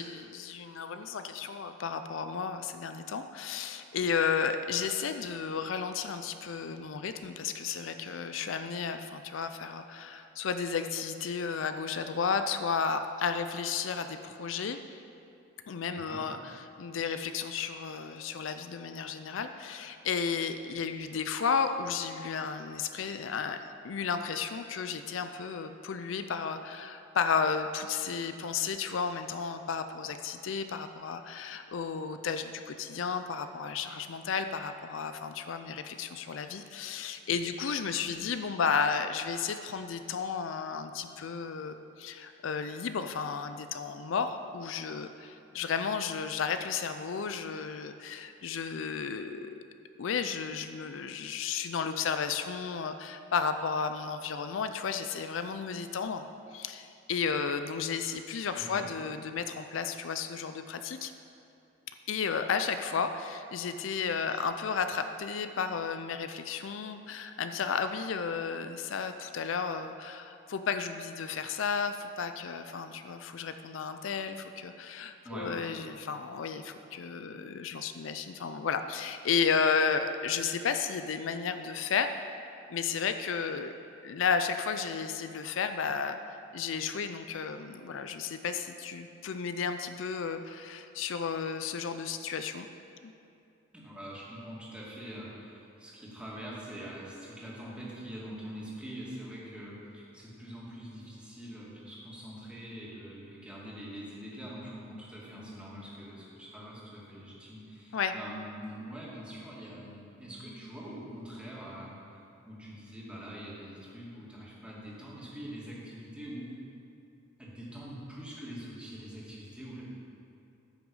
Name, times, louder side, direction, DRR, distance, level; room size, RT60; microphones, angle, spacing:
voice 1, 0.0-15.0 15.7-49.5 50.0-56.3 56.5-61.1 62.1-82.2 82.7-83.8 84.0-86.2 86.5-92.7 93.0-93.1 107.9-108.1, left 6 dB, 75° left, 9 dB, 0.4 m, -33 dB
voice 2, 93.7-112.0 112.4-116.5 117.4-119.8, equal, 5° right, -7 dB, 2.4 m, -44 dB
13.5 x 6.1 x 5.4 m, 2.7 s
head